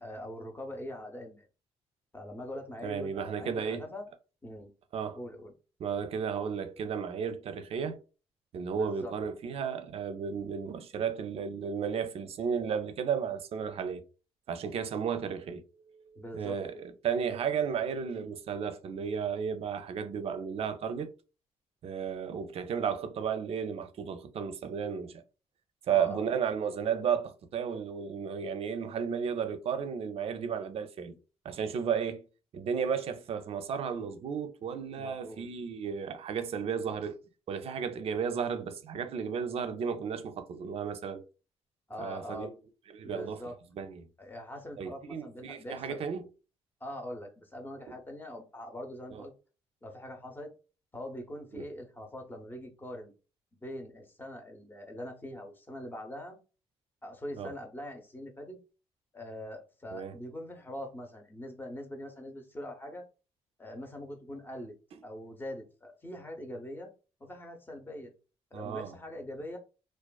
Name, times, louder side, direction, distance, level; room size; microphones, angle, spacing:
voice 1, 0.0-1.5 2.1-4.0 4.4-4.7 5.1-5.5 8.7-9.1 16.2-16.8 25.9-26.3 35.0-35.4 41.9-42.5 43.0-43.6 44.2-46.0 46.8-49.3 49.8-50.5 50.9-53.1 53.5-56.4 57.0-58.6 59.1-63.1 63.6-64.7 65.0-66.9 67.2-68.1 68.5-69.6, left 1 dB, 15° left, 0.7 m, -42 dB
voice 2, 2.8-3.9 4.9-5.2 5.8-8.0 8.5-14.0 14.5-15.6 15.9-21.1 21.8-25.2 25.9-31.2 31.4-32.3 32.5-37.2 37.5-41.2 42.0-42.5 42.9-43.4 43.8-44.1 44.8-46.3 47.9-48.0 49.1-49.2 51.5-51.7 57.4-57.5 59.9-60.2 68.5-68.9, right 7 dB, 55° right, 0.4 m, -33 dB
2.4 x 2.3 x 2.2 m
cardioid pair, 70°, 12 cm